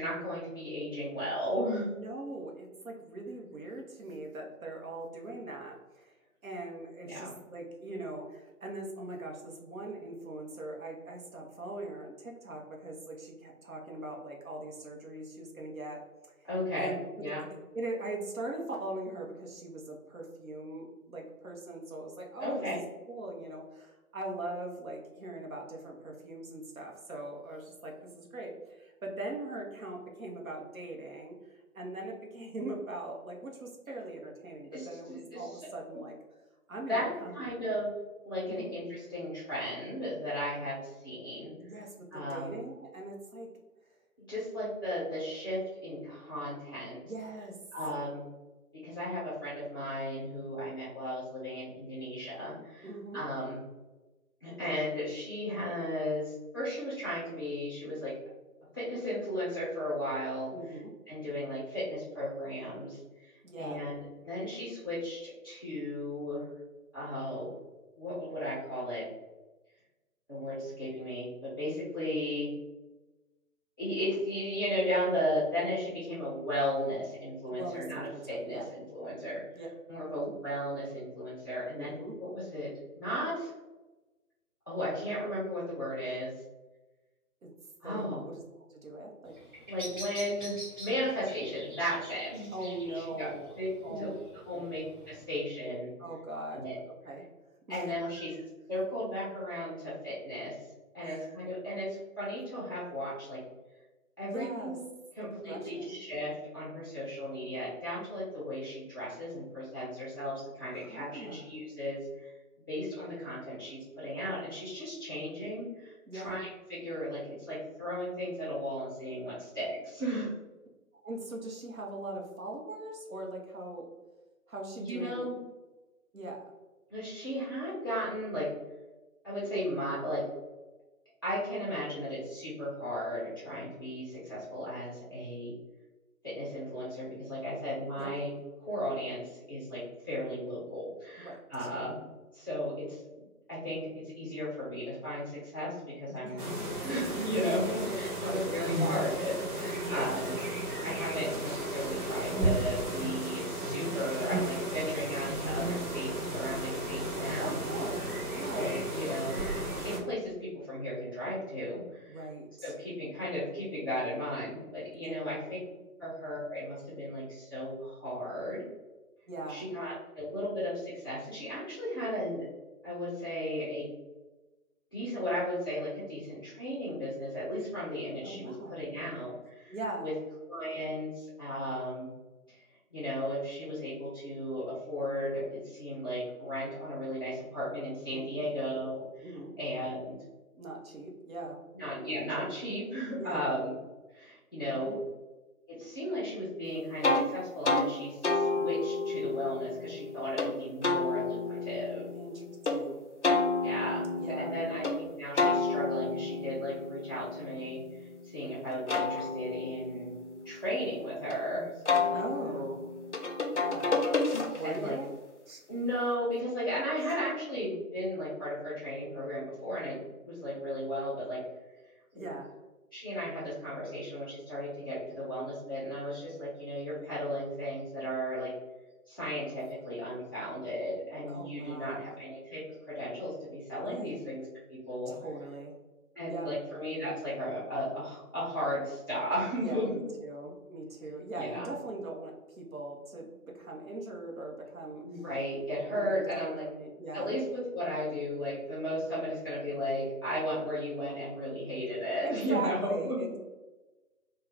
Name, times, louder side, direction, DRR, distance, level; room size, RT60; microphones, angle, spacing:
voice 1, 0.0-1.9 7.0-7.3 16.5-16.9 17.2-17.4 22.4-22.8 34.7-35.6 35.9-36.0 36.8-37.1 37.3-37.9 38.2-41.5 42.1-42.5 44.3-47.0 47.7-48.2 48.8-53.6 54.4-58.1 58.7-60.5 61.1-63.3 63.6-64.0 64.2-66.4 66.9-67.5 68.0-69.0 70.3-72.5 73.8-82.7 82.9-83.5 84.7-86.3 87.8-88.2 89.7-92.5 93.2-94.1 94.4-94.8 95.1-95.9 96.5-96.7 97.7-98.3 98.7-100.5 100.9-103.4 104.2-104.8 105.1-112.3 112.7-117.2 117.5-120.3 124.8-125.3 126.9-128.5 129.2-130.2 131.2-135.5 136.2-138.3 138.6-142.1 142.3-143.0 143.5-146.4 146.8-150.3 150.8-157.5 158.5-159.4 159.8-162.2 162.6-165.6 166.0-168.6 169.5-172.4 172.8-173.9 174.9-180.1 180.5-182.1 182.5-182.6 182.9-189.3 189.6-190.2 191.7-193.7 194.1-195.0 195.7-202.1 203.6-210.1 210.4-212.6 214.6-215.0 215.7-220.0 220.2-221.4 222.2-222.3 222.9-228.5 229.1-234.4 234.7-235.1 236.2-240.0 241.3-241.7 245.0-246.6 247.1-253.2, equal, 15° left, -10 dB, 0.7 m, -35 dB
voice 2, 1.9-6.2 6.4-16.0 16.4-16.5 16.8-17.0 17.4-22.7 23.1-36.1 36.7-37.4 38.5-38.7 41.6-43.5 47.0-47.6 52.8-53.2 60.5-60.9 63.4-63.8 77.5-78.7 79.5-79.7 80.0-80.3 81.7-82.1 87.4-87.5 87.8-88.4 88.7-89.3 92.5-93.5 93.8-94.1 94.5-94.7 96.0-97.2 97.7-98.1 101.0-101.4 104.2-104.8 105.2-106.0 110.7-111.5 116.1-116.4 121.0-123.9 124.5-125.3 126.1-126.5 138.0-138.1 141.2-141.7 146.1-146.5 147.5-147.6 147.9-149.1 149.9-150.2 157.4-158.7 162.1-162.7 164.9-165.1 169.3-169.7 178.2-178.8 179.7-180.1 188.1-188.5 189.2-189.5 190.6-191.6 193.1-193.5 194.7-195.0 202.1-203.0 204.2-204.6 212.1-212.9 213.5-214.0 214.5-215.1 215.5-215.6 217.0-217.2 222.1-222.5 231.3-232.2 233.8-234.2 235.1-235.7 236.3-236.5 239.6-245.2 245.9-247.4 252.2-253.4, right 2 dB, 65° right, 1 dB, 0.8 m, -41 dB
Bird vocalization bird call bird song, 89.2-95.2, right 1 dB, 35° right, 1.0 m, -47 dB
sound 1, 146.4-160.0, right 1 dB, 80° right, 1.2 m, -34 dB
sound 2, 197.0-197.2 197.6-197.9 198.2-200.5 200.8-202.8 203.2-205.0 205.4-208.2 208.7-211.3 211.9-214.9, left 3 dB, 55° left, 0.5 m, -31 dB
2.4 x 2.2 x 3.4 m, 1.1 s
figure-of-eight pair, 150°, 45 cm